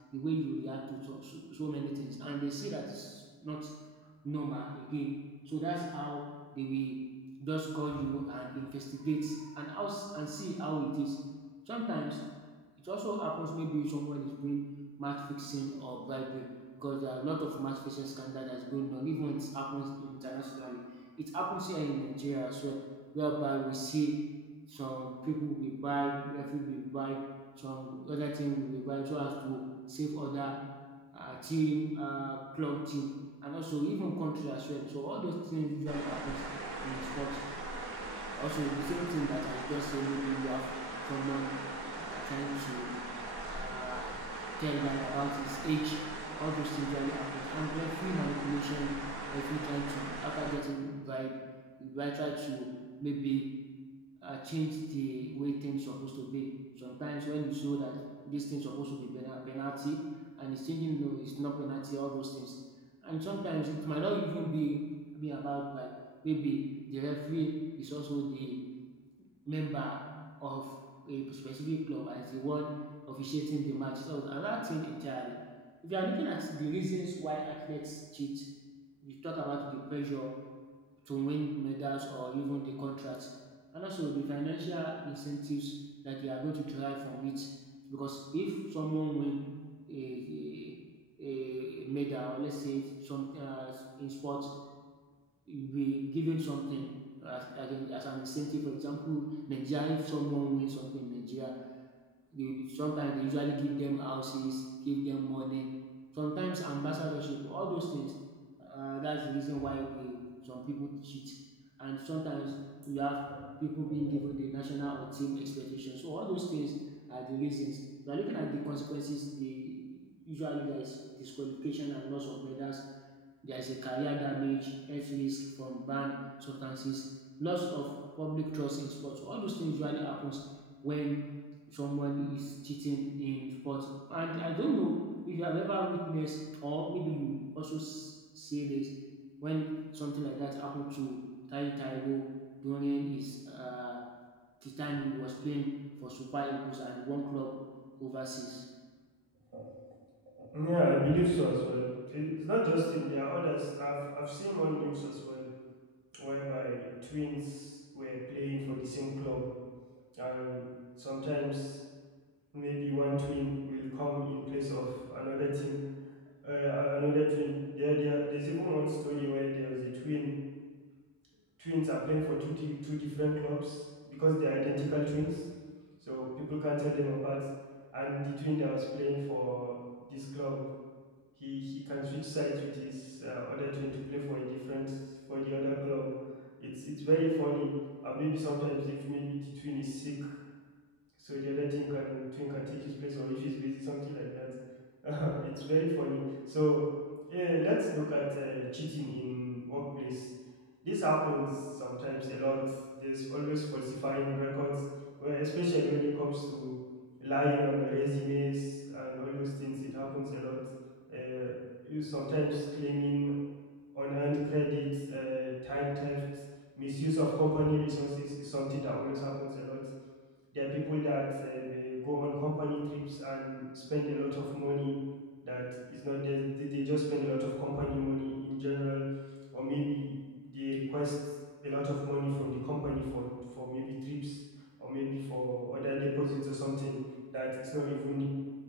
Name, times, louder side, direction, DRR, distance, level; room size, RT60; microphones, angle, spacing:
voice 1, 0.1-3.8 4.2-7.0 7.4-11.3 11.7-12.3 12.8-16.5 16.8-22.8 23.1-24.3 24.7-27.3 27.6-30.7 31.1-33.2 33.4-36.5 36.8-37.5 38.4-40.8 41.1-41.6 41.9-43.0 43.3-44.2 44.6-51.4 51.8-52.7 53.0-53.5 54.2-60.1 60.4-62.6 63.0-64.9 65.1-66.0 66.2-68.6 69.5-70.1 70.4-70.8 71.1-75.4 75.8-78.5 79.0-80.4 81.1-83.4 83.7-87.6 87.9-89.5 89.9-90.8 91.2-94.6 95.5-96.9 97.2-101.7 102.3-105.7 106.1-108.2 108.6-111.4 111.8-122.9 123.4-127.1 127.4-130.5 130.8-131.3 131.7-138.9 139.4-144.1 144.6-147.6 148.0-148.7, right 3 dB, 15° right, 1 dB, 0.3 m, -36 dB
Water Pipe Outfall, 35.9-50.6, right 2 dB, 55° right, 0.6 m, -40 dB
voice 2, 150.4-155.5 156.2-159.5 160.2-160.7 161.0-161.8 162.5-165.8 166.4-170.3 171.6-175.5 176.1-177.4 177.9-180.7 181.4-185.0 185.3-186.1 186.6-187.7 188.0-190.4 191.2-194.5 195.0-196.8 197.3-200.3 200.8-202.7 203.0-204.8 205.2-206.8 207.2-210.6 211.1-211.5 211.8-213.3 213.9-216.2 216.7-219.8 220.5-223.6 223.9-224.9 225.4-229.0 229.5-230.1 230.5-231.1 231.6-233.2 233.6-234.4 234.8-237.0 237.3-238.2, equal, 80° right, -5 dB, 1.2 m, -33 dB
3.2 x 2.5 x 3.6 m, 1.5 s
wide cardioid pair, 75°, 46 cm